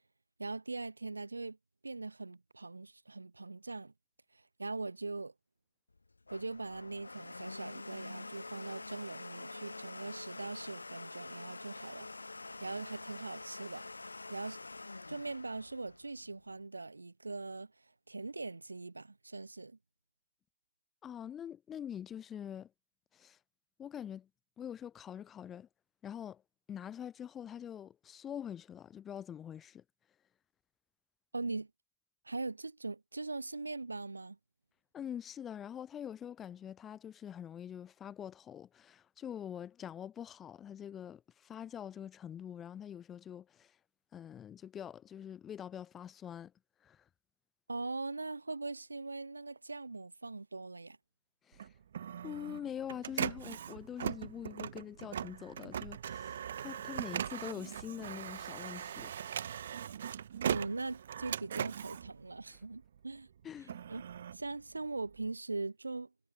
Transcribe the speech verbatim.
然后第二天它就会变得很膨很膨胀，然后我就我就把它捏成小小一个，然后就放到蒸笼里去蒸个十到十五分钟，然后就好了，然后还挺好吃的。然后做面包是我最喜欢的一个甜点之一吧，算是。哦，那那你就是，我感觉我有时候烤着烤着，然后拿出来之后它就缩回去了，就不知道怎么回事。哦，你还有这种这种是面包吗？嗯，是的，然后它有时候感觉它就是很容易就发过头，就我掌握不好它这个发酵这个程度，然后它有时候就，嗯，就比较就是味道比较发酸。哦，那会不会是因为那个酵母放多了呀？嗯，没有啊，就是我我都是一步一步跟着教程走的，就它它每一次都有新的那种小问题。哦，那就比较头疼了。像像我平时做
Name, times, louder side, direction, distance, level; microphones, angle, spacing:
voice 1, 0.4-1.6 1.8-3.9 4.6-5.3 6.3-12.1 12.6-13.8 14.3-14.6 15.1-17.7 18.1-19.8 31.3-31.7 32.2-34.4 47.7-51.0 60.5-63.3 63.9-64.1 64.3-66.1, right 3 dB, 85° right, 3.5 m, -41 dB
Domestic sounds home sounds, 5.9-16.6, left 3 dB, 85° left, 4.8 m, -47 dB
voice 2, 21.0-22.7 23.1-23.4 23.8-24.3 24.6-25.7 26.0-26.4 26.7-29.8 34.9-43.8 44.1-46.5 46.8-47.0 51.5-51.7 52.2-59.4 62.5-62.6 63.4-63.8, left 9 dB, 25° left, 3.1 m, -45 dB
Printer, 51.5-63.0 63.4-65.3, right 9 dB, 65° right, 1.4 m, -40 dB
figure-of-eight pair, 90°, 0 cm